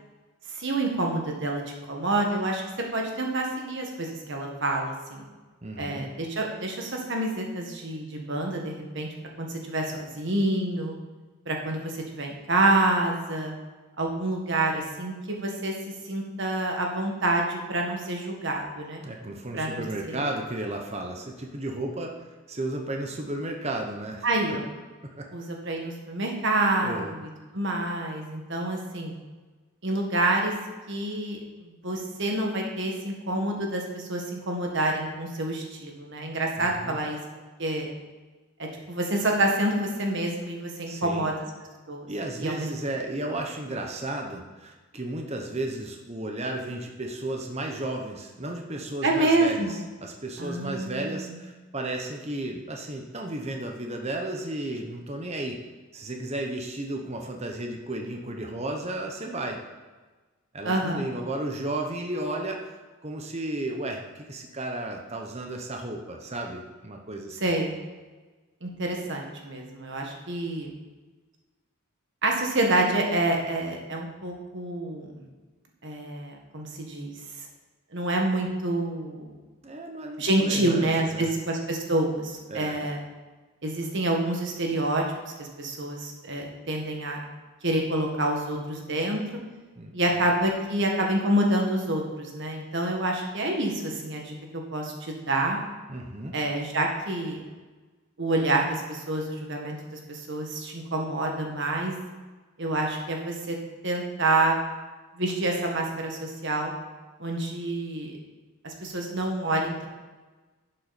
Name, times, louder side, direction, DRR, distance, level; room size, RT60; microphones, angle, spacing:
voice 1, 0.5-1.6 1.9-2.6 2.9-5.2 5.8-9.1 9.4-10.9 11.5-13.5 14.0-15.7 16.1-19.0 19.5-20.3 24.2-24.6 25.3-29.1 29.8-30.5 30.9-37.2 37.6-37.9 38.6-41.4 41.9-42.1 42.4-42.7 49.0-49.8 50.4-51.4 60.6-61.1 67.4-67.7 68.6-70.7 72.2-75.2 75.8-77.1 77.9-79.3 80.2-83.0 83.6-85.0 85.4-87.2 87.6-89.2 89.9-95.6 96.3-97.4 98.2-99.8 100.1-102.0 102.6-103.6 103.8-104.6 105.1-106.7 107.2-108.2 108.6-109.9, right 2 dB, 55° right, 1 dB, 1.8 m, -27 dB
voice 2, 5.6-6.1 19.0-22.2 22.5-24.2 25.0-25.3 26.8-27.1 36.6-37.0 40.9-41.3 42.1-55.6 55.9-59.6 60.5-67.4 79.6-81.3 82.5-82.8 89.8-89.9 95.9-96.3, right 1 dB, 30° right, 2 dB, 1.0 m, -33 dB
11.5 x 7.5 x 4.3 m, 1.3 s
head